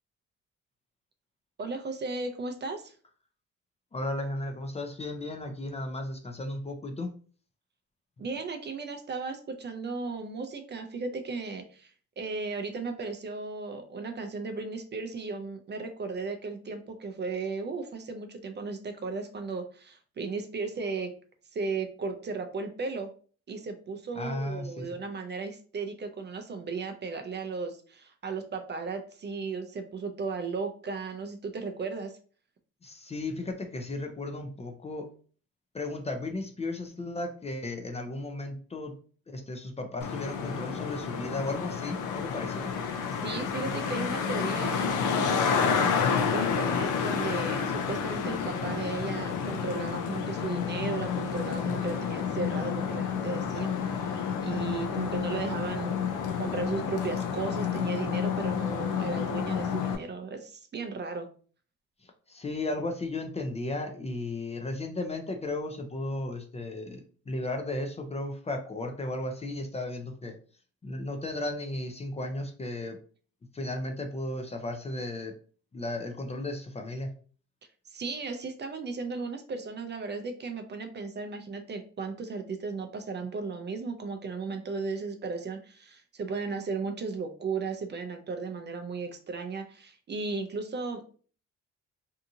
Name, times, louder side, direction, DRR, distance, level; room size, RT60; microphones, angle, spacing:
voice 1, 1.6-3.0 8.2-11.9 12.2-21.1 21.5-23.1 23.5-32.1 43.2-56.1 56.4-61.3 77.9-91.0, right 4 dB, 35° right, 6 dB, 0.4 m, -35 dB
voice 2, 3.9-7.1 8.2-8.3 24.1-24.9 32.8-35.1 35.7-39.0 39.3-42.7 62.0-70.4 70.8-73.0 73.5-75.3 75.7-77.1, left 2 dB, 20° left, 4 dB, 0.4 m, -35 dB
Traffic noise roadway noise, 40.0-60.0, left 6 dB, 80° left, 0.5 m, -30 dB
2.7 x 2.4 x 2.6 m, 0.42 s
cardioid pair, 90°, 30 cm